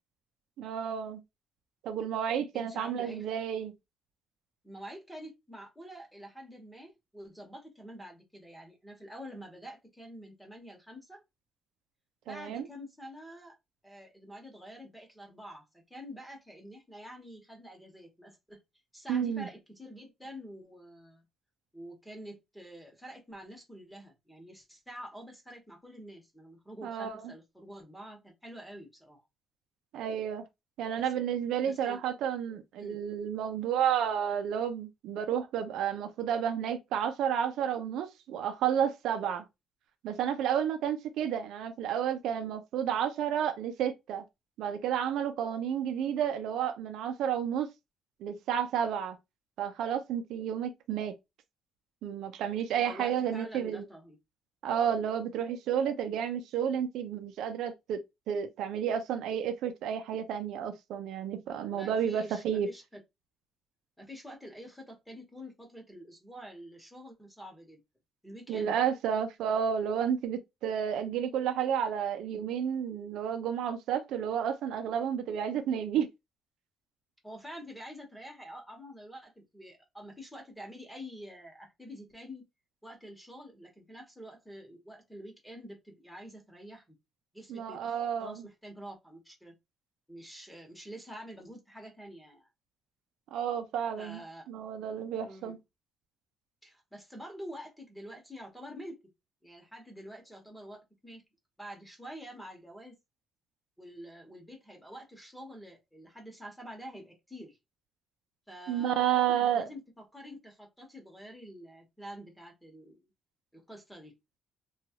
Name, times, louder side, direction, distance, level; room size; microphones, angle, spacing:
voice 1, 0.6-1.2 1.8-3.7 12.3-12.6 19.1-19.5 26.8-27.3 29.9-30.4 30.8-39.4 40.0-44.2 44.6-47.7 48.2-49.2 49.6-51.1 52.0-53.8 54.6-62.7 68.5-76.1 87.5-88.5 93.3-94.2 94.5-95.6 108.7-109.7, right 8 dB, 80° right, 0.4 m, -31 dB
voice 2, 2.5-3.3 4.6-11.2 12.3-13.5 13.8-18.6 18.9-21.2 21.7-29.2 31.0-31.1 31.6-32.0 32.8-33.0 52.8-54.2 61.7-63.0 64.0-67.8 68.2-68.9 77.2-82.5 82.8-87.0 87.3-89.5 90.1-92.5 94.0-94.5 95.2-95.6 96.6-99.0 99.4-101.2 101.6-103.0 103.8-107.6 108.5-113.1 113.5-114.1, equal, 5° left, 1.0 m, -47 dB
2.9 x 2.3 x 2.8 m
cardioid pair, 125°, 0 cm